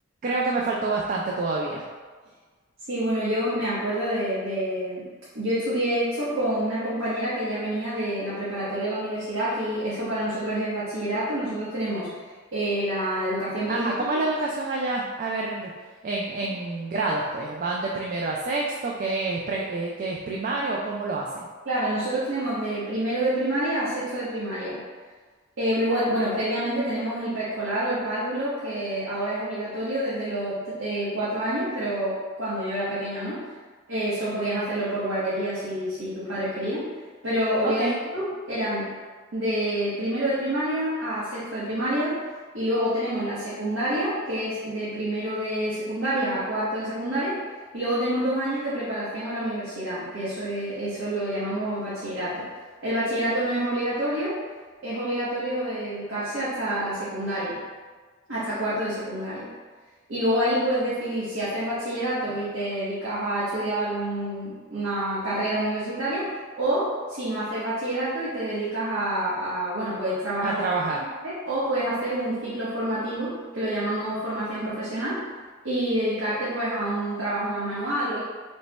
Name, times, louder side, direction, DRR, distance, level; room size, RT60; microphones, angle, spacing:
voice 1, 0.2-1.8 13.7-15.7 16.0-21.5 37.6-38.0 70.4-71.0, right 3 dB, 45° right, -2 dB, 0.3 m, -27 dB
voice 2, 2.9-5.1 5.3-12.1 12.5-14.1 21.6-24.8 25.6-33.4 33.9-36.8 37.2-37.8 38.1-38.9 39.3-42.2 42.5-47.4 47.7-52.5 52.8-54.4 54.8-57.6 58.3-59.5 60.1-70.6 71.0-75.2 75.6-78.2, right 1 dB, 80° right, -11 dB, 1.0 m, -27 dB
3.2 x 2.1 x 3.9 m, 1.4 s
head